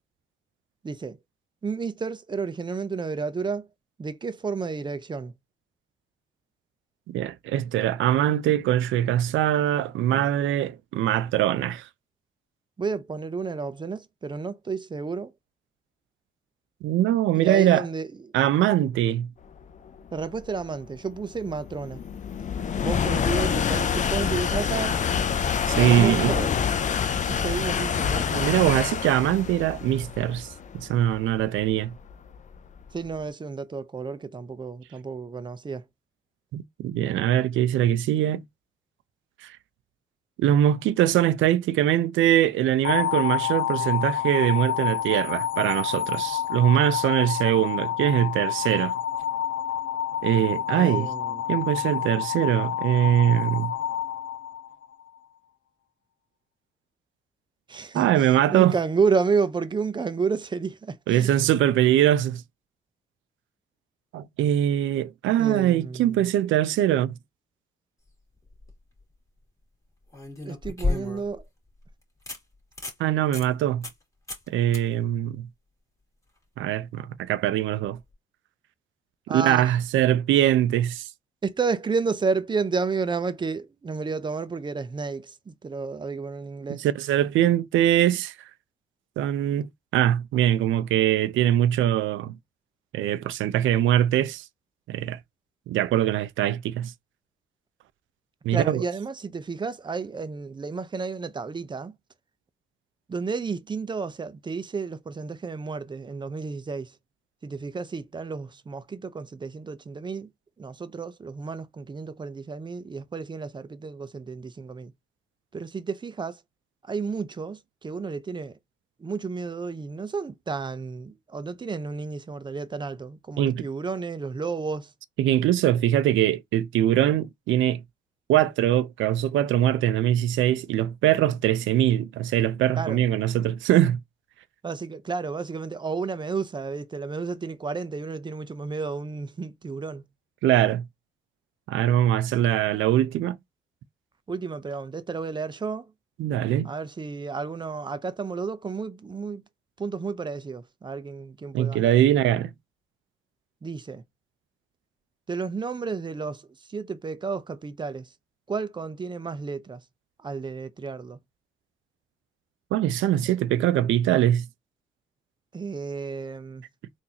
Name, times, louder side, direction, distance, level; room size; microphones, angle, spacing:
voice 1, 0.8-1.2 1.6-3.7 4.0-5.3 12.8-15.3 17.4-18.3 20.1-22.0 22.8-25.0 25.7-26.5 27.3-28.7 32.9-35.8 50.7-51.4 57.7-61.4 65.4-66.3 70.4-71.4 79.3-79.8 81.4-86.9 98.5-101.9 103.1-106.9 107.4-110.3 110.6-114.9 115.5-116.4 116.8-118.6 119.0-124.9 132.8-133.0 134.6-140.0 144.3-145.9 146.6-149.4 149.8-152.0 153.6-154.0 155.3-156.4 156.7-158.1 158.5-159.8 160.2-161.2 163.3-163.4 165.5-166.7, right 5 dB, 25° right, 0.5 m, -31 dB
voice 2, 7.1-11.9 16.8-17.9 18.3-19.3 25.7-26.3 28.3-30.5 30.7-31.9 36.5-38.4 39.4-39.6 40.4-48.9 50.2-51.1 51.5-53.7 57.9-58.7 61.1-62.4 64.1-67.2 73.0-73.9 74.5-75.5 76.6-78.0 79.3-81.1 86.7-88.3 89.2-92.4 92.9-94.4 94.9-95.2 95.7-96.9 98.4-98.8 123.4-123.6 125.2-127.8 128.3-134.0 140.4-140.9 141.7-143.4 146.2-146.7 151.5-152.5 162.7-164.5, right 12 dB, 75° right, 0.4 m, -22 dB
sound 1, 19.8-33.1, left 7 dB, 40° left, 0.5 m, -27 dB
sound 2, 42.8-55.0, left 10 dB, 80° left, 0.8 m, -28 dB
Winding up a disposable Camera, 68.4-68.7 70.1-71.4 71.8-71.9 72.3-72.4 72.7-73.0 73.3-73.5 73.8-74.0 74.3-74.5 74.7-74.8 77.9-78.0, left 3 dB, 15° left, 1.9 m, -31 dB
3.8 x 2.6 x 2.8 m
cardioid pair, 90°, 20 cm